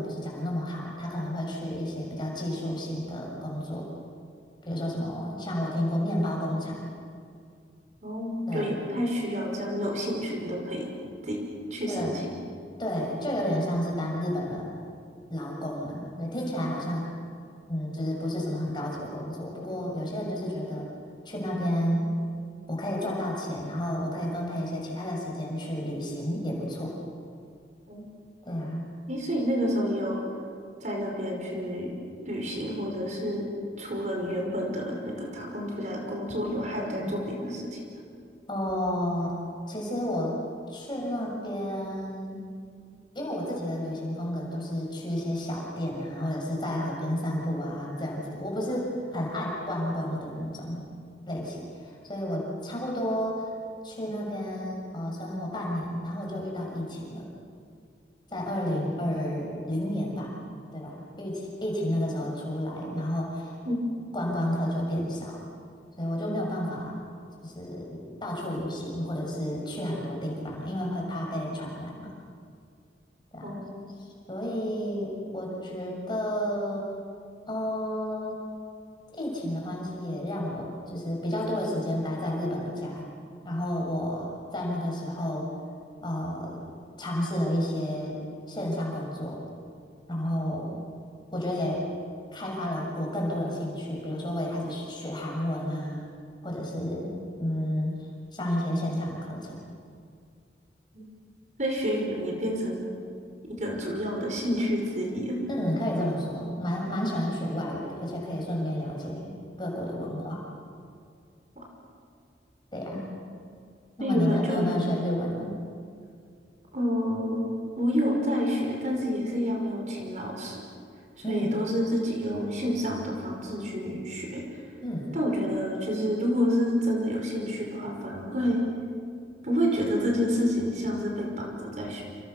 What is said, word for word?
不是讲的那么好，他可能会去一些比较技术性的工作，比如说什么，像我听过面包工厂。哦，对，不太需要这样有兴趣的可以自己去申请。对，就有点像是当日本的劳工们，对，听起来好像，嗯，就是不是什么很高级的工作。不过有些人就是觉得去那边我可以赚到钱，然后我可以分配一些其他的时间去旅行，也不错。对啊。诶，所以那个时候也有在那边去旅行，或者是除了你原本的那个打工度假的工作以外，还有在做别的事情？哦，其实我去那边，因为我自己的旅行风格都是去一些小店啊，或者是在海边散步啊这样子。我不是很爱观光的那种类型，所以我差不多去那边呃生活半年，然后就遇到疫情了，在二零二零年吧，对吧？疫情疫情那个时候出来，然后观光客就变少，所以我就没有办法就是到处旅行，或者是去很多地方，因为会怕被传染嘛。对啊，所以我觉得，呃，疫情的关系也让我就是比较多的时间待在日本的家，然后我在那个时候，呃，尝试了一些线上工作，然后我觉得也开发了我更多的兴趣，比如说我也开始学韩文啊，或者是嗯上一些线上的课程。所以学语言也变成一个主要的兴趣之一。嗯，可以这么说，蛮蛮喜欢学外语，而且可以顺便了解各国的文化。哇，对呀、啊。那么你们有没有学日文呢？嗯，我有在学，但是也是要没有请老师。所以都是自己用线上的方式去学，嗯，但我觉得就是如果是真的有兴趣的话，反而会不会觉得这件事情像是被绑着在学，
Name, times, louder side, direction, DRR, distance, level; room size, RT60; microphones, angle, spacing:
voice 1, 0.0-3.8 4.6-6.9 8.5-8.8 11.9-12.2 12.8-14.7 15.3-17.1 17.7-20.9 21.2-22.1 22.7-26.9 28.4-28.8 37.0-37.2 38.5-39.4 39.7-40.3 40.7-42.4 43.1-50.9 51.3-53.5 53.8-57.2 58.3-60.3 60.7-63.5 64.1-65.5 66.0-67.0 67.4-72.1 73.3-73.6 74.0-76.9 77.5-78.4 79.1-83.1 83.4-85.5 86.0-86.6 87.0-89.4 90.1-90.8 91.3-91.8 92.3-96.0 96.4-97.9 98.3-99.6 105.5-110.4 112.7-113.1 114.0-115.6 121.2-121.6 124.8-125.1, equal, 25° left, -2 dB, 6.7 m, -31 dB
voice 2, 8.0-10.9 11.2-11.4 11.7-12.2 27.9-28.0 29.1-30.2 30.8-31.9 32.3-33.5 33.8-37.8 59.0-59.1 63.7-63.8 73.4-73.9 100.9-101.0 101.6-102.8 103.5-105.4 114.0-114.9 116.7-117.5 117.8-120.6 121.3-124.4 125.1-128.6 129.4-132.0, equal, 45° right, 1 dB, 5.3 m, -29 dB
28.5 x 28.5 x 6.8 m, 2.3 s
head